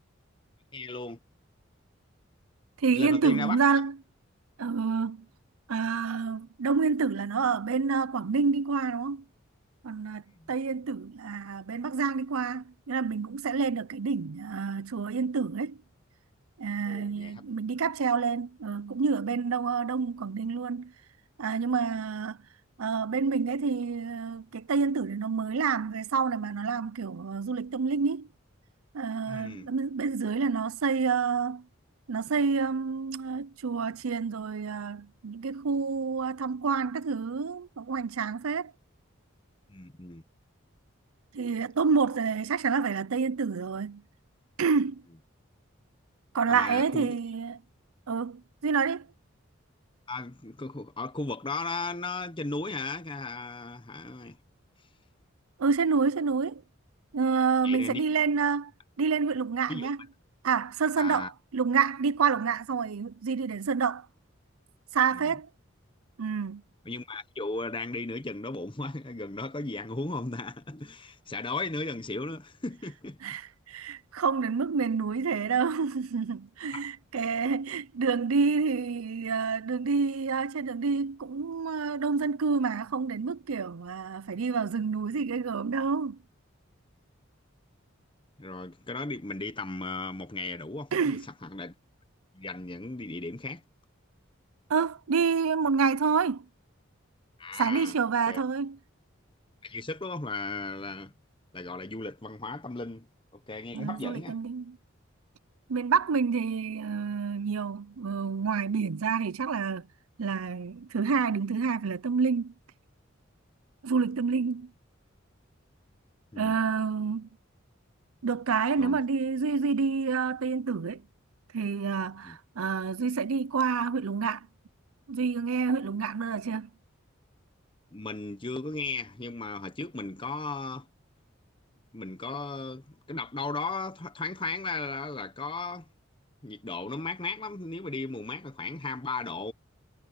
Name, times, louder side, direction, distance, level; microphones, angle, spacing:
voice 1, 0.7-1.2 2.9-3.8 10.3-10.5 16.8-17.4 29.3-29.7 39.7-40.2 46.5-47.1 50.1-54.4 57.6-58.0 59.7-59.9 61.0-61.3 65.1-65.3 66.8-73.2 76.7-76.9 88.4-91.7 92.3-93.6 97.4-97.9 98.3-98.4 99.6-101.1 101.5-103.1 103.3-104.4 116.3-116.6 118.8-119.0 122.2-122.4 127.9-130.9 131.9-135.9 136.4-139.5, left 3 dB, 25° left, 1.0 m, -36 dB
voice 2, 2.8-3.9 4.6-5.3 5.7-9.2 9.8-10.2 10.5-15.8 16.6-20.9 21.4-22.4 22.8-28.3 28.9-31.6 32.1-38.7 41.3-44.0 44.6-45.0 46.3-47.6 48.1-49.1 55.6-56.6 57.1-58.7 59.0-60.0 60.4-64.1 64.9-65.5 66.2-66.6 73.2-86.2 90.9-91.3 94.7-96.5 97.6-98.8 103.7-104.8 105.7-109.9 110.2-112.5 113.8-114.7 116.4-117.3 118.2-121.0 121.5-124.5 125.1-126.7, right 5 dB, 90° right, 0.6 m, -28 dB
head